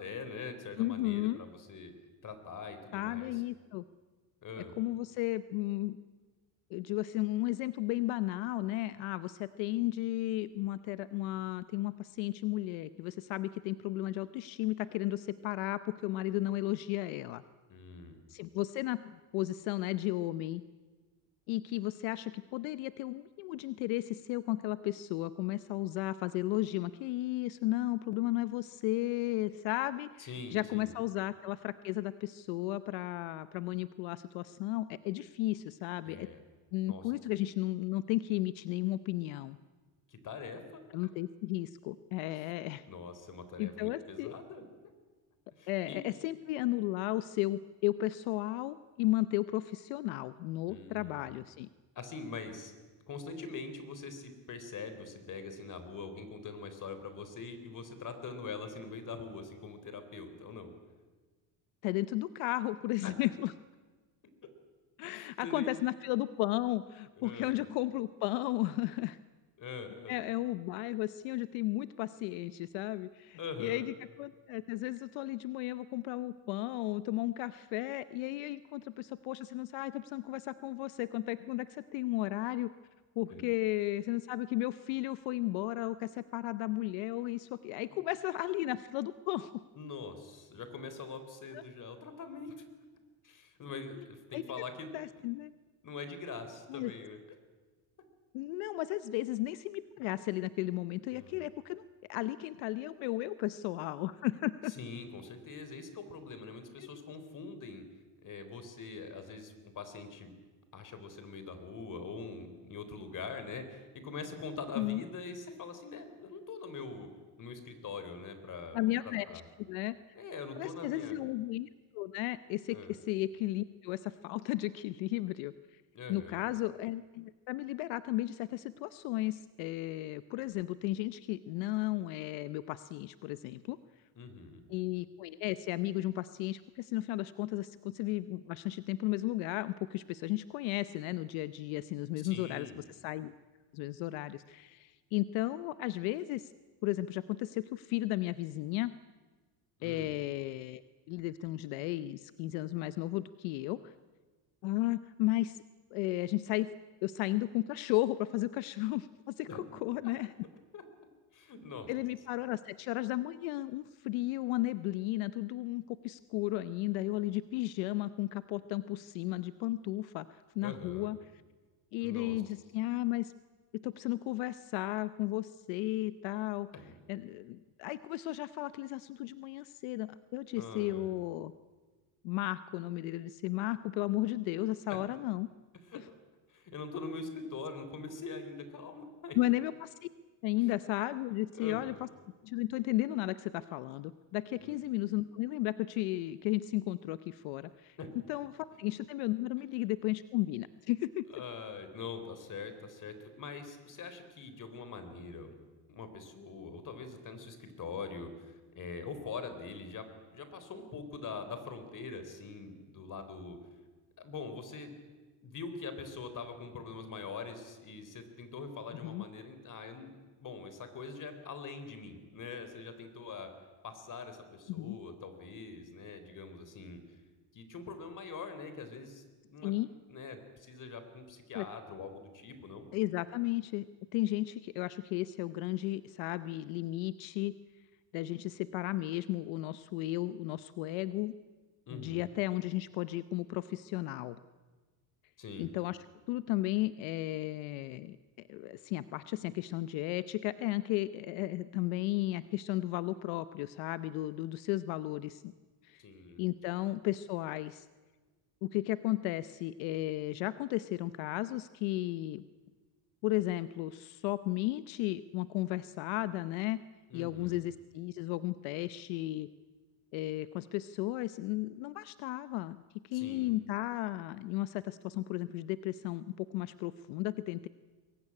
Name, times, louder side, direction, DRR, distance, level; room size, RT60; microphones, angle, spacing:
voice 1, 0.0-1.9 2.2-3.4 4.4-4.7 17.7-18.2 30.2-30.9 36.1-36.4 36.9-37.0 40.1-40.9 42.3-42.4 42.9-44.6 45.6-46.0 50.7-51.3 52.0-52.7 53.1-60.7 63.0-63.1 65.1-65.7 67.2-67.5 69.6-70.2 73.4-73.9 83.3-83.4 87.9-88.0 89.8-92.7 93.2-94.9 95.8-97.2 101.1-101.5 104.7-107.8 108.2-110.3 110.7-117.1 117.4-118.8 119.0-119.4 120.2-121.2 122.7-122.9 125.9-126.4 134.2-134.6 142.2-142.8 149.8-150.1 159.5-159.6 160.7-160.8 161.3-161.9 170.6-171.1 172.0-172.3 176.7-176.9 180.5-181.2 184.9-185.0 185.9-186.0 186.5-189.5 191.5-192.0 194.6-194.8 198.0-198.1 201.3-205.5 205.9-210.1 210.3-213.6 214.2-214.9 215.4-220.1 220.4-223.5 223.8-227.0 227.5-229.7 230.1-232.9 241.9-242.3 245.4-245.7 256.0-256.4 267.1-267.6 273.1-273.5, left 4 dB, 40° left, 10 dB, 3.9 m, -43 dB
voice 2, 0.8-1.4 2.9-3.8 4.8-6.0 6.7-17.4 18.3-20.6 21.5-36.3 36.7-39.6 40.9-42.8 43.6-44.3 45.7-51.7 61.8-63.5 65.0-69.2 70.1-82.7 83.2-89.6 91.5-91.6 94.0-94.1 94.3-94.4 94.9-95.5 96.7-96.9 98.3-101.8 102.1-104.8 106.8-107.1 114.8-115.0 118.7-120.2 120.6-121.7 121.9-125.5 126.1-133.8 134.7-143.3 143.7-146.5 146.8-148.9 149.8-150.8 151.1-153.9 154.6-155.6 155.9-156.7 157.0-160.3 161.9-171.2 171.9-173.3 173.7-176.7 177.1-181.5 182.2-185.5 189.4-190.1 190.4-192.1 192.4-198.0 198.3-201.2 219.0-219.2 224.7-225.0 229.6-229.9 231.5-231.7 232.9-233.9 234.1-237.5 238.1-241.4 241.9-244.4 245.6-246.0 246.3-248.2 248.5-255.5 255.8-256.0 256.4-257.9 258.6-262.5 263.2-266.8 267.1-269.5 270.1-277.7, left 17 dB, 85° left, 14 dB, 0.9 m, -34 dB
23.5 x 20.0 x 9.9 m, 1.3 s
cardioid pair, 130°, 46 cm